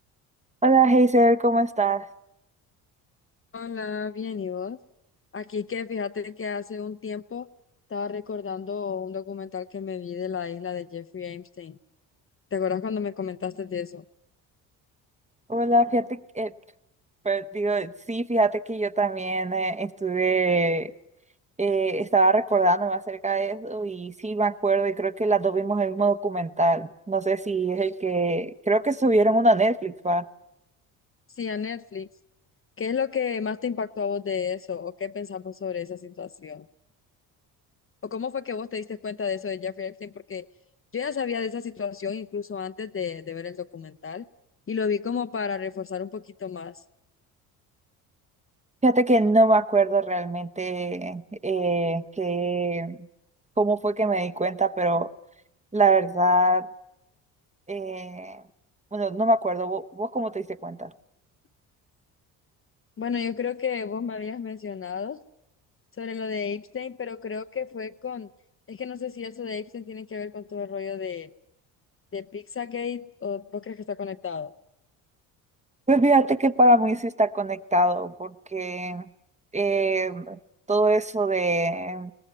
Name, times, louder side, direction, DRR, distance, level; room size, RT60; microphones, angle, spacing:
voice 1, 0.6-2.1 15.5-16.5 17.2-20.9 21.6-30.3 48.8-53.0 53.6-55.1 55.7-56.7 57.7-58.4 58.9-60.9 75.9-79.0 79.5-80.4 80.7-82.1, right 2 dB, 15° right, 10 dB, 1.0 m, -23 dB
voice 2, 3.5-4.8 5.3-7.5 7.9-11.8 12.5-14.0 31.4-32.1 32.8-36.7 38.0-40.5 40.9-44.3 44.7-46.8 63.0-65.2 66.0-68.3 68.7-71.3 72.1-74.5, left 6 dB, 30° left, 10 dB, 0.8 m, -32 dB
22.5 x 19.0 x 9.3 m, 0.84 s
hypercardioid pair, 60°, 44 cm